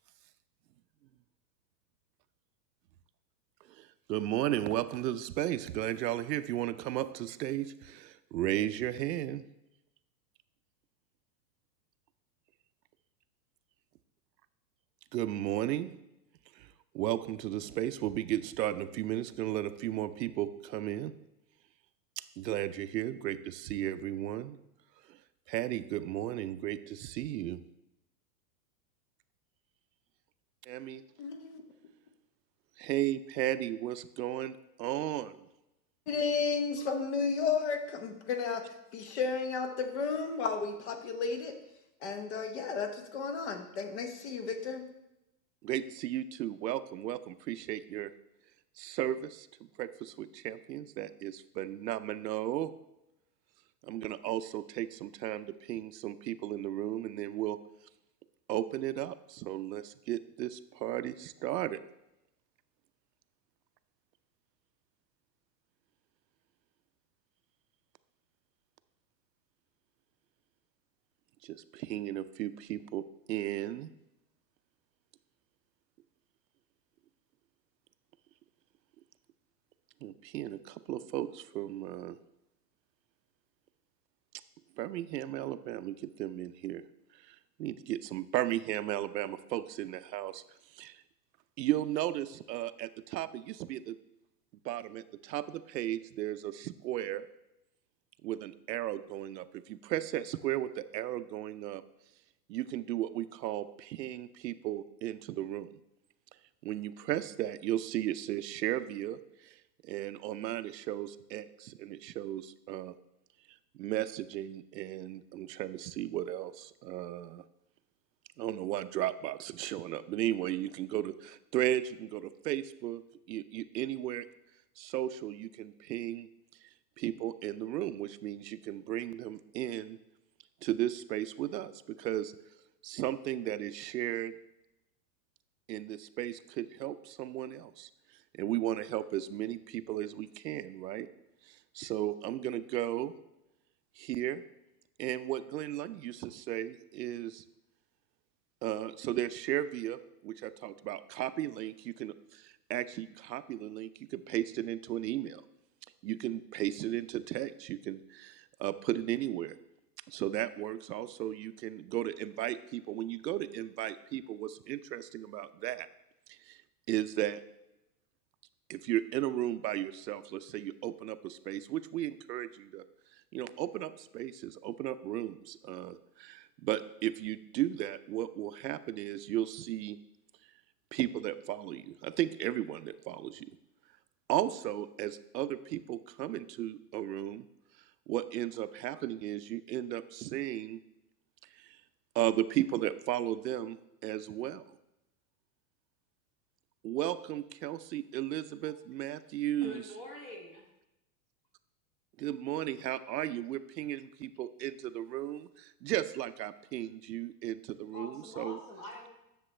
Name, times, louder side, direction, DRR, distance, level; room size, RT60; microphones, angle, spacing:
voice 1, 3.7-9.5 15.1-16.0 16.6-21.2 22.2-24.6 25.1-25.2 25.5-27.6 30.6-31.0 32.8-35.4 45.6-48.1 48.8-49.5 49.8-52.7 53.8-57.6 58.5-61.8 71.4-73.9 80.0-82.2 84.8-86.8 87.3-90.4 90.7-91.0 91.6-94.0 94.6-97.3 98.2-101.8 102.5-105.7 106.6-112.9 113.8-117.4 118.4-123.0 123.3-124.3 124.8-126.3 127.0-130.0 130.6-132.3 132.8-134.3 135.7-137.9 138.3-141.1 141.5-143.1 144.0-144.4 145.0-147.4 148.6-155.4 156.0-159.6 160.1-165.9 166.3-166.6 166.9-167.4 168.7-172.8 173.3-180.0 180.9-183.5 184.3-187.4 188.1-190.8 191.6-191.8 192.1-193.8 194.0-194.8 196.8-199.8 202.2-208.6, right 13 dB, 85° right, 13 dB, 0.6 m, -35 dB
voice 2, 31.2-31.6 36.1-38.6 38.9-41.6 42.0-44.9, left 5 dB, 45° left, 7 dB, 0.9 m, -33 dB
voice 3, 199.6-200.7 207.9-209.1, equal, 15° left, 2 dB, 0.7 m, -44 dB
10.0 x 7.0 x 3.2 m, 0.89 s
supercardioid pair, 165°, 49 cm